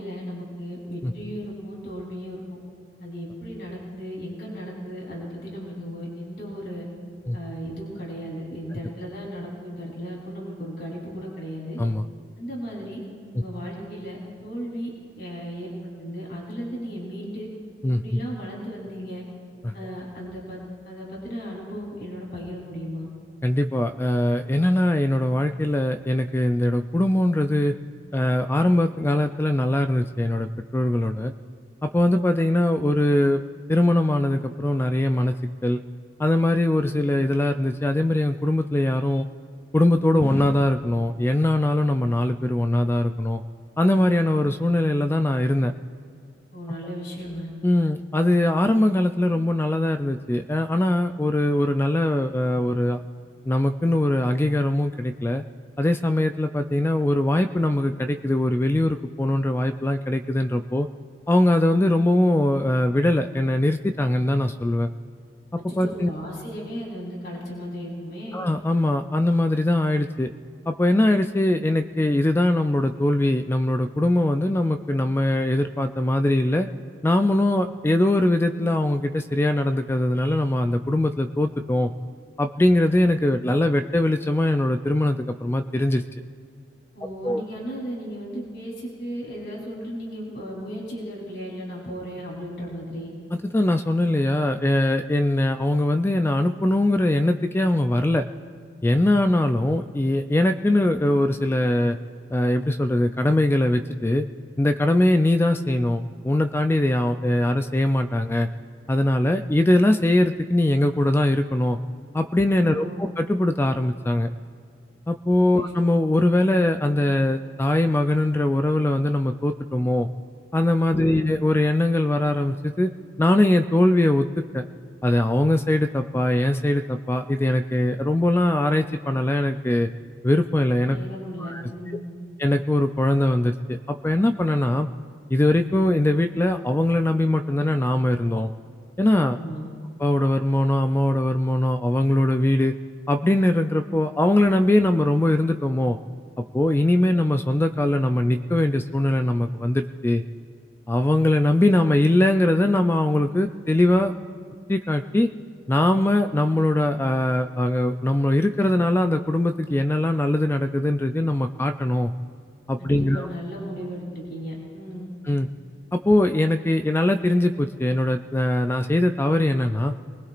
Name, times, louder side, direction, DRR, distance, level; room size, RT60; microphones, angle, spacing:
voice 1, 0.0-2.4 3.0-6.9 7.3-11.8 12.4-13.0 13.3-14.9 15.2-17.5 18.0-19.2 19.7-20.6 20.9-23.1 46.5-47.5 65.7-68.4 86.9-93.1 112.7-113.1 115.6-115.7 120.9-121.3 130.9-132.1 139.3-139.7 162.8-165.1, equal, 60° left, -3 dB, 3.9 m, -35 dB
voice 2, 17.8-18.2 19.6-19.7 23.4-27.7 28.1-30.5 30.7-31.3 31.8-33.4 33.7-35.3 35.6-35.8 36.2-39.3 39.7-43.4 43.8-45.7 47.6-53.0 53.5-55.4 55.8-60.9 61.3-64.9 65.8-66.1 68.3-70.3 70.7-76.7 77.0-81.9 82.4-86.0 87.2-87.4 93.5-98.2 98.8-102.0 102.3-104.3 104.6-108.5 108.9-111.8 112.1-114.3 115.1-120.1 120.5-122.9 123.2-124.6 125.0-129.9 130.2-131.0 131.4-131.6 132.4-134.9 135.3-138.5 139.0-139.4 140.0-142.7 143.1-146.0 146.4-150.2 150.9-154.1 154.7-155.3 155.7-162.1 162.7-163.3 165.3-165.5 165.9-169.9, left 1 dB, 15° left, 8 dB, 0.3 m, -21 dB
28.0 x 20.0 x 2.5 m, 2.2 s
head